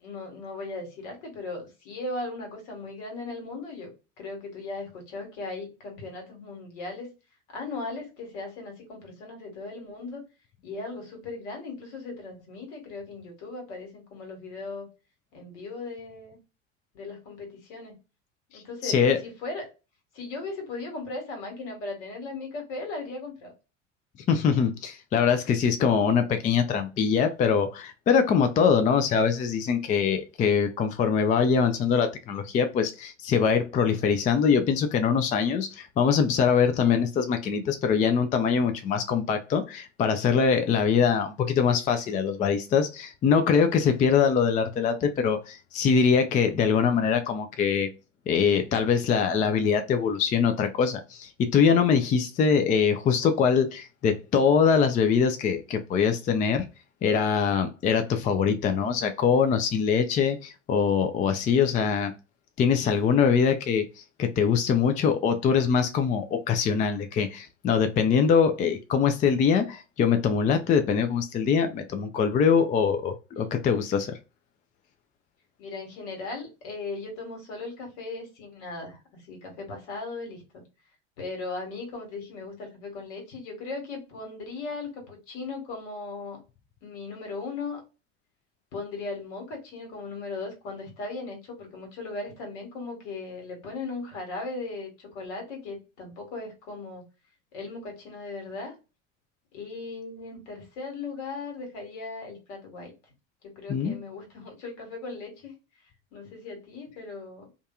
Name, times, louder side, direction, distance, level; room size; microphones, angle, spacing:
voice 1, 0.0-7.1 7.5-10.2 10.6-14.9 15.3-16.4 16.9-18.0 18.5-19.7 20.1-23.5 73.3-73.5 75.6-80.6 81.2-86.4 86.8-87.8 88.7-97.0 97.5-98.7 99.5-102.9 103.4-105.5 106.1-107.5, left 3 dB, 70° left, 1.5 m, -38 dB
voice 2, 18.8-19.2 24.3-47.9 48.3-56.6 57.0-62.1 62.6-63.8 64.2-74.2 103.7-104.0, left 6 dB, 20° left, 0.3 m, -23 dB
2.6 x 2.4 x 2.3 m
hypercardioid pair, 80°, 37 cm